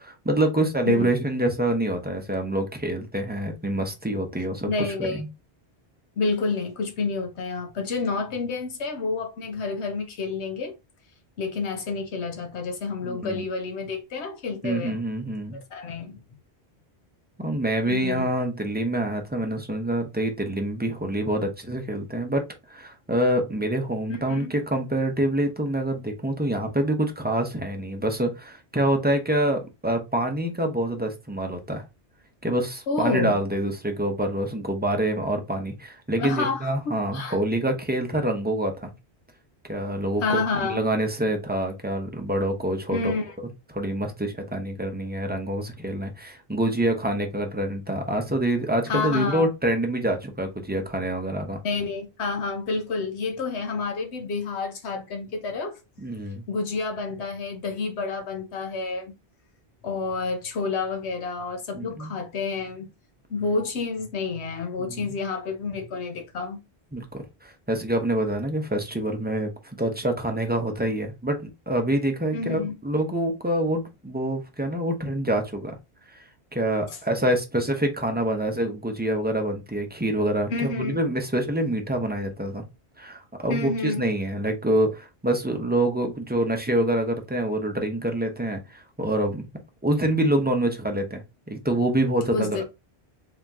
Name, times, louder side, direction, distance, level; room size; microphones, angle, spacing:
voice 1, 0.0-5.3 13.0-13.4 14.6-15.6 17.4-31.8 32.4-38.9 39.7-40.4 40.7-43.1 43.7-51.6 56.0-56.4 61.7-62.1 64.8-65.1 66.9-75.7 76.1-76.2 76.5-82.6 83.0-89.5 89.8-91.2 91.5-92.6, right 1 dB, 10° right, 0.7 m, -26 dB
voice 2, 4.7-5.2 6.2-10.7 11.4-15.0 15.7-16.2 17.9-18.2 24.1-24.5 32.9-33.3 36.2-37.4 40.2-40.8 42.9-43.3 48.9-49.5 51.6-55.8 56.5-59.1 59.8-62.9 63.3-66.6 72.3-72.7 76.9-77.0 80.5-81.0 83.5-84.0 92.3-92.6, left 4 dB, 85° left, 1.1 m, -29 dB
3.8 x 2.9 x 3.5 m
omnidirectional pair, 1.1 m